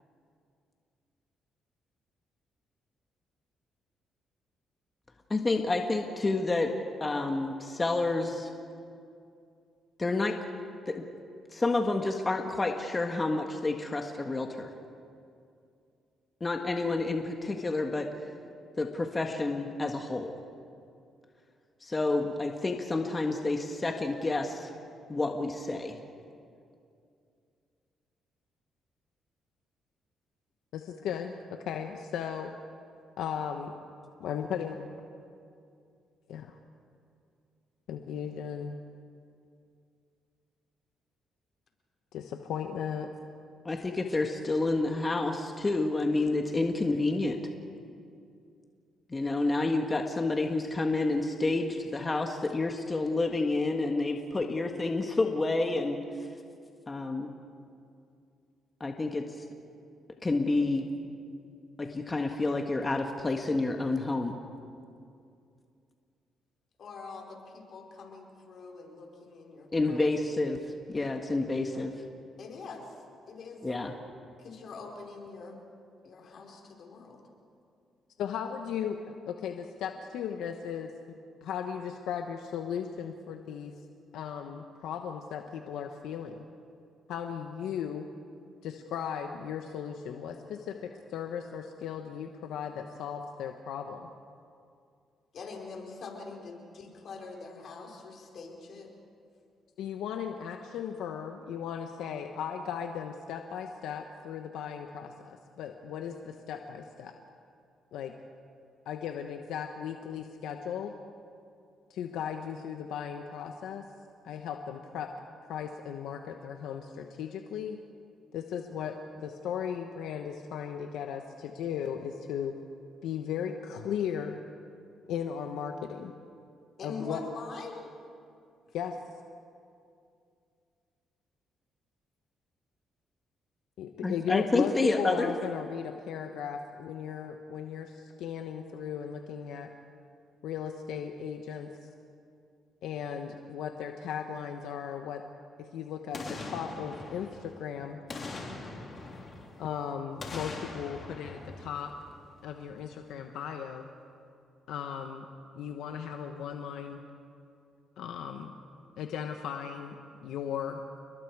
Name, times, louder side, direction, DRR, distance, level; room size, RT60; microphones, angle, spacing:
voice 1, 5.3-6.7 7.0-8.5 10.0-10.4 10.9-11.0 11.5-14.7 16.4-18.1 18.8-20.3 21.8-24.7 25.1-26.0 43.6-47.4 49.1-56.1 56.9-57.3 58.8-59.4 60.2-60.9 61.8-64.3 69.7-70.6 70.9-71.9 73.6-73.9 134.0-135.3, left 2 dB, 25° left, 3 dB, 1.6 m, -29 dB
voice 2, 30.7-32.5 33.2-33.7 34.2-34.9 36.3-36.6 37.9-38.8 42.1-43.1 78.2-83.8 84.1-86.5 87.1-88.1 88.6-94.1 99.8-107.2 107.9-108.1 108.9-110.9 111.9-113.8 114.2-115.1 115.4-117.8 118.3-122.5 123.0-124.4 125.1-126.1 126.8-127.2 128.7-129.0 133.8-139.7 140.4-141.9 142.8-145.2 145.6-148.0 149.6-151.9 152.4-153.9 154.7-155.3 155.5-157.0 158.0-158.5 159.0-160.8, left 8 dB, 85° left, 5 dB, 1.1 m, -36 dB
voice 3, 66.8-70.3 72.4-72.9 73.3-73.6 74.4-75.6 76.0-77.2 95.3-98.9 126.8-127.9 128.7-128.8, left 4 dB, 60° left, 0 dB, 4.4 m, -44 dB
Boom, 146.1-147.6 148.1-149.7 150.2-152.4 152.8-152.9, left 3 dB, 45° left, 3.7 m, -42 dB
29.5 x 21.5 x 4.8 m, 2.4 s
cardioid pair, 90°, 0 cm